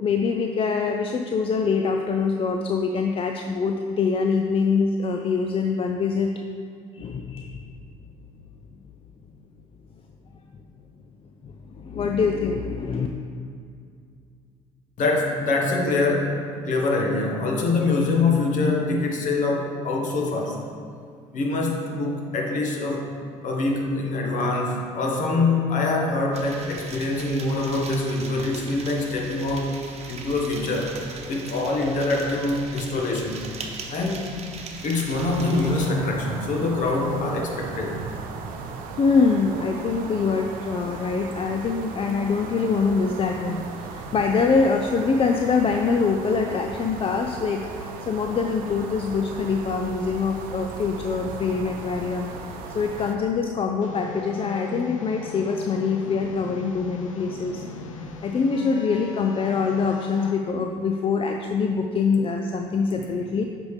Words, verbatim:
Maybe we can we should choose a late afternoon slot so we can catch both day and evenings uh, views in one visit. What do you think? That's that's a clear clever idea. Also, the Museum of Future tickets sell out, out so fast. We must book at least a, a week in advance. Or some I have heard that experiencing more about this visual it feels like stepping out into a future with all interactive installation. And it's one of the newest attractions, so the crowd are expected. Hmm, I think you are uh, right. I think, and I don't really want to miss that one. By the way, uh, should we consider buying a local attraction pass? Like some of them include this Burj Khalifa, Museum of uh, Future, Fame, Aquaria. So it comes in this combo packages, and I think it might save us money if we are covering too many places. I think we should really compare all the options before, before actually booking uh, something separately.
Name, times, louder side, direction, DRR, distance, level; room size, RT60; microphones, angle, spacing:
voice 1, 0.0-6.3 6.9-7.6 11.4-13.1 39.0-57.6 58.0-63.4, left 5 dB, 35° left, 4 dB, 0.5 m, -24 dB
voice 2, 15.0-20.6 21.3-23.1 23.4-29.7 30.1-31.0 31.3-33.5 33.9-34.3 34.8-38.0 44.0-44.1, left 3 dB, 50° left, 0 dB, 1.4 m, -24 dB
sound 1, 26.3-35.9, right 3 dB, 40° right, 1.0 m, -39 dB
sound 2, 35.1-53.2, right 4 dB, 60° right, 0.7 m, -37 dB
sound 3, 53.8-60.3, left 4 dB, 90° left, 0.5 m, -38 dB
8.0 x 5.2 x 3.3 m, 2.4 s
hypercardioid pair, 60°, 16 cm